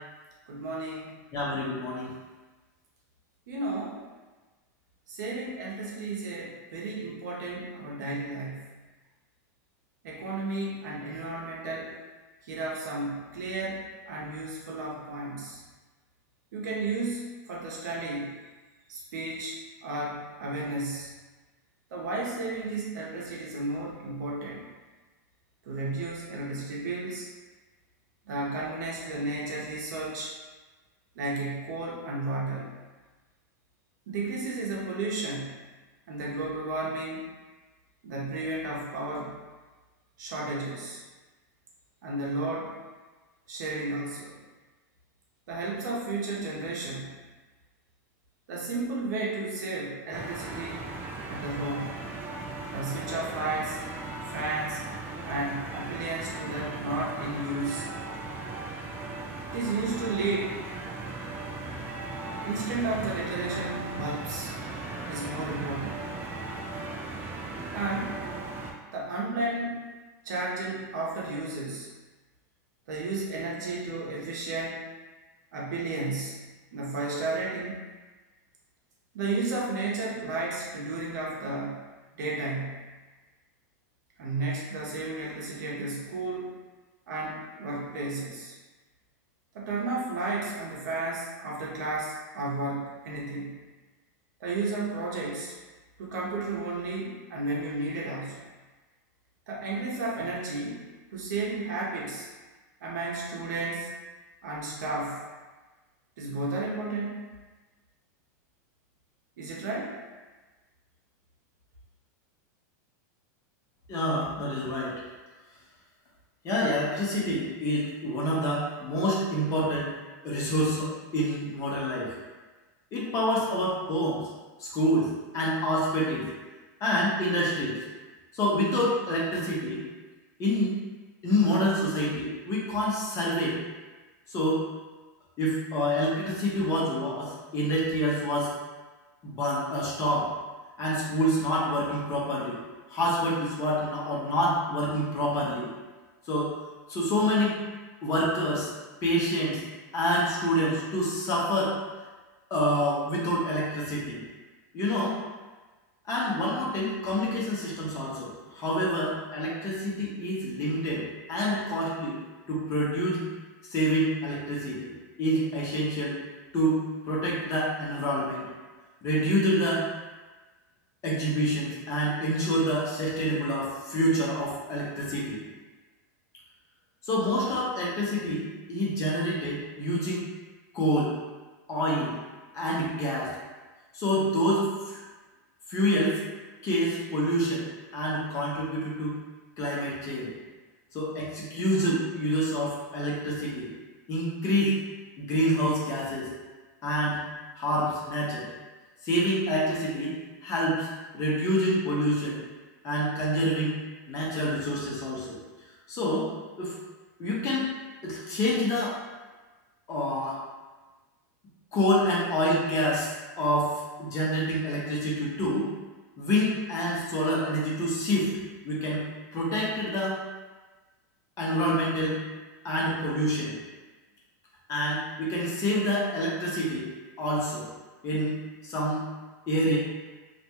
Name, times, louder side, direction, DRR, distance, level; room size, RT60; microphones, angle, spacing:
voice 1, 0.5-1.2 3.5-4.0 5.1-8.8 10.0-11.9 12.4-15.6 16.5-18.3 18.9-21.1 21.9-24.7 25.7-27.3 28.3-30.3 31.1-32.8 34.1-35.5 36.1-37.3 38.0-39.4 40.2-41.0 42.0-42.8 43.5-44.4 45.5-47.2 48.5-50.9 51.3-52.0 52.7-53.8 54.3-54.8 55.2-57.9 59.5-60.6 62.4-64.5 65.1-66.1 67.7-68.2 68.9-69.8 70.2-71.9 72.9-74.9 75.5-77.8 79.1-81.9 82.1-82.9 84.2-86.5 87.1-88.6 89.5-93.5 94.4-95.6 96.0-98.4 99.5-102.3 102.8-104.0 104.4-105.2 106.2-107.2 109.4-110.0, right 2 dB, 80° right, -3 dB, 0.8 m, -33 dB
voice 2, 1.3-2.1 113.9-115.0 116.4-119.9 120.2-122.2 122.9-124.2 124.6-126.3 126.8-127.9 128.3-129.9 130.4-130.8 131.2-133.6 134.3-134.6 135.4-138.5 139.2-140.3 140.8-142.6 142.9-145.7 146.3-146.5 146.9-147.6 148.0-148.7 149.0-149.6 149.9-151.8 152.5-154.2 154.7-155.2 156.1-162.2 162.5-163.2 163.7-164.9 165.2-166.2 166.5-166.8 167.1-168.5 169.0-169.9 171.0-175.4 177.0-180.2 180.7-181.2 181.7-182.2 182.5-183.3 183.9-185.0 185.7-186.2 186.6-187.7 187.9-189.1 189.6-190.3 190.9-193.7 194.1-194.8 195.2-196.3 196.8-197.2 197.6-198.5 199.0-200.1 200.4-200.9 201.1-202.4 202.8-203.8 204.1-205.4 205.9-206.3 206.6-206.7 207.2-207.7 208.0-209.0 209.9-210.4 211.7-215.7 216.2-219.0 219.3-220.2 221.4-222.2 222.6-223.6 224.7-226.9 227.2-227.7 228.0-229.1 229.5-229.8, equal, 35° left, -4 dB, 0.8 m, -27 dB
sound 1, 50.1-68.7, right 3 dB, 20° right, 0.4 m, -37 dB
2.5 x 2.1 x 2.9 m, 1.2 s
hypercardioid pair, 115°, 9 cm